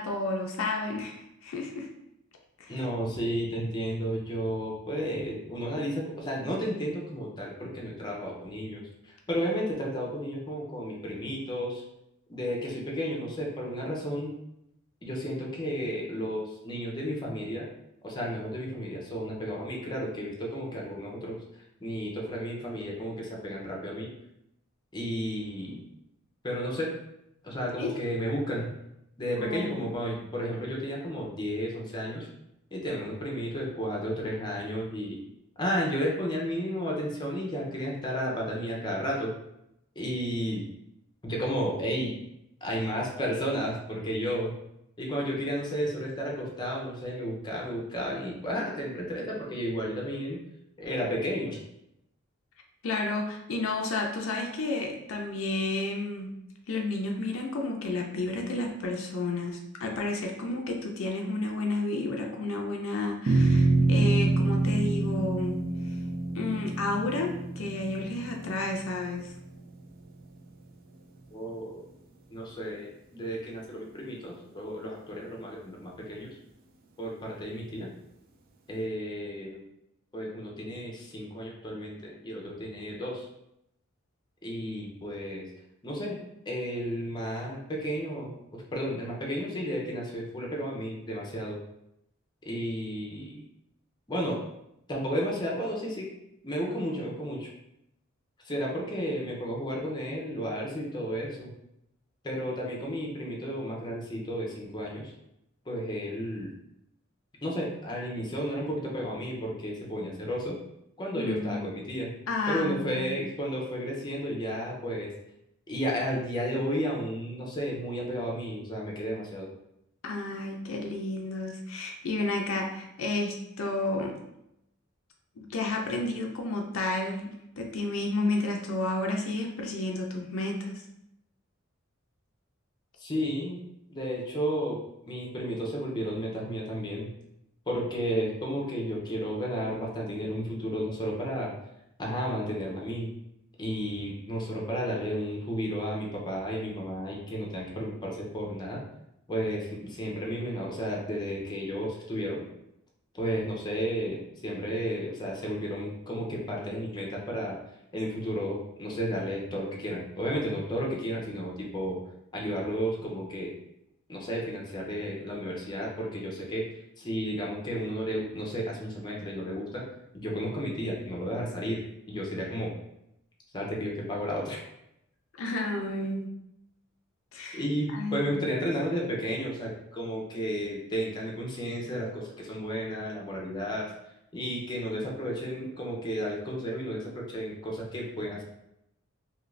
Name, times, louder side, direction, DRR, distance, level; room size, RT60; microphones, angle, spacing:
voice 1, 0.0-1.9 2.6-2.9 27.8-27.9 29.4-30.2 52.8-56.3 56.7-65.6 65.9-66.0 66.3-69.3 111.2-111.7 112.3-113.2 120.0-124.1 125.4-130.8 175.4-176.3 177.3-177.6 177.9-178.3, left 2 dB, 75° left, 1 dB, 0.5 m, -31 dB
voice 2, 2.7-11.8 12.3-14.3 15.0-17.7 18.0-24.1 24.9-25.9 26.4-26.9 27.4-28.7 29.2-32.3 32.7-35.2 35.6-39.3 40.0-40.6 41.2-42.2 42.6-44.5 45.0-50.4 50.8-51.6 71.3-71.8 72.3-76.3 77.0-77.9 78.7-79.6 80.1-83.3 84.4-85.5 85.8-86.2 86.5-91.6 92.4-93.4 94.1-94.4 94.9-96.1 96.4-97.5 98.4-101.5 102.2-105.1 105.7-106.5 107.4-110.6 111.0-112.1 112.5-115.1 115.7-119.5 133.0-133.6 133.9-134.8 135.0-137.1 137.7-141.5 142.0-143.1 143.6-148.8 149.3-152.4 153.1-157.6 157.9-162.0 162.3-163.5 164.1-166.6 167.0-169.8 170.1-171.8 172.1-172.7 173.5-174.6 177.5-183.9 184.3-188.4, equal, 20° left, -2 dB, 0.6 m, -32 dB
sound 1, 63.3-69.8, right 2 dB, 45° right, 0.3 m, -26 dB
2.8 x 2.5 x 3.2 m, 0.82 s
head